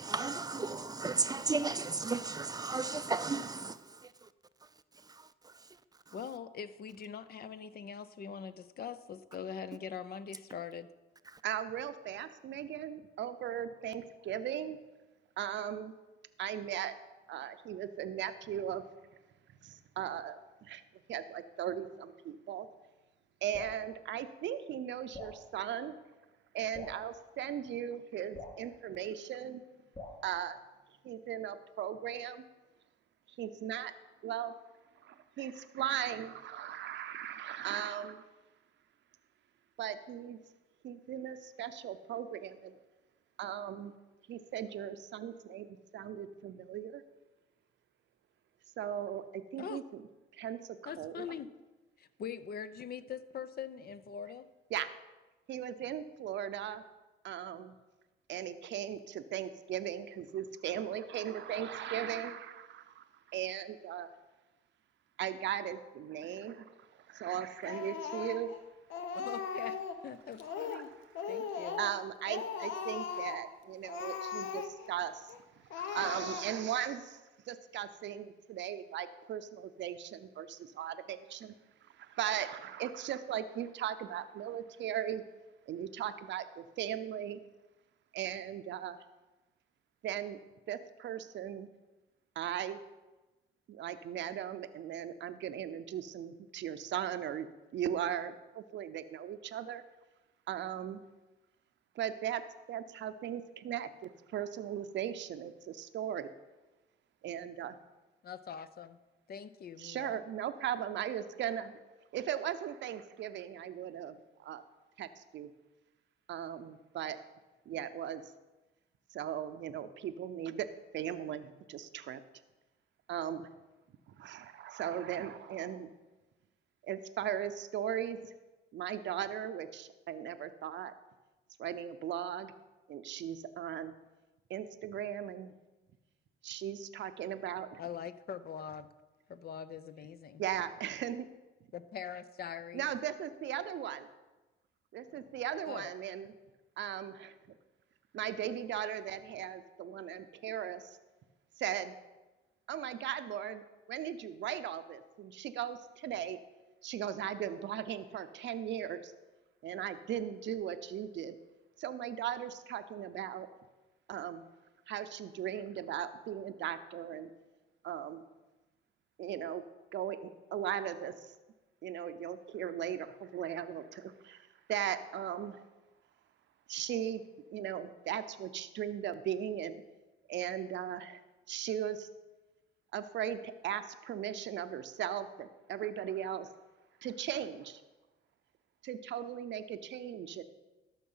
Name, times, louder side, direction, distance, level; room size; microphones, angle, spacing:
voice 1, 0.0-4.3 4.9-5.8 6.1-6.2, right 3 dB, 20° right, 0.4 m, -35 dB
voice 2, 6.1-10.8 49.6-49.8 50.9-51.5 52.0-54.5 69.1-69.8 70.0-70.9 71.3-71.8 108.2-109.0 109.3-110.2 137.8-138.9 139.3-140.4 141.7-142.9 145.7-145.9, left 7 dB, 50° left, 0.6 m, -43 dB
voice 3, 11.4-14.8 15.4-15.9 16.4-16.9 17.3-18.8 19.6-20.8 21.1-22.7 23.4-26.0 26.5-29.6 30.2-30.6 31.0-32.4 33.4-33.9 34.2-34.5 35.0-38.3 39.8-40.4 40.8-42.8 43.4-43.9 44.3-47.0 48.8-50.0 50.3-51.2 54.7-54.9 55.5-56.8 57.2-57.7 58.3-64.1 65.2-66.7 67.1-68.5 71.2-71.3 71.8-75.3 75.7-81.6 82.0-85.2 85.7-87.4 88.1-89.0 90.0-90.4 90.7-91.7 92.4-92.8 93.7-97.5 97.7-99.8 100.5-101.0 102.0-102.4 102.7-106.3 107.2-107.8 109.8-111.7 112.1-114.6 115.0-115.5 116.3-117.2 117.7-118.2 119.1-120.7 120.9-122.2 123.1-123.5 124.2-125.9 126.8-128.3 128.7-130.9 131.6-132.5 132.9-133.9 134.5-135.5 136.4-137.8 140.4-141.3 142.7-144.1 144.9-146.3 146.8-147.4 148.1-151.0 151.6-151.9 152.7-153.6 153.9-156.4 156.8-159.1 159.6-161.4 161.8-163.5 164.1-164.4 164.9-167.3 167.8-168.2 169.2-169.6 169.9-171.3 171.8-175.6 176.7-177.2 177.5-179.8 180.3-181.2 181.5-182.1 182.9-186.5 187.0-187.8 188.8-190.4, right 10 dB, 65° right, 0.6 m, -38 dB
Drip, 23.5-23.8 25.1-25.4 26.7-27.0 28.3-28.6 29.9-30.2, left 2 dB, 25° left, 4.0 m, -45 dB
Speech, 67.7-68.6 68.9-70.0 70.4-70.9 71.1-72.0 72.3-73.5 73.8-74.9 75.3-75.4 75.7-76.7, left 6 dB, 75° left, 0.9 m, -39 dB
13.0 x 5.9 x 5.5 m
cardioid pair, 90°, 20 cm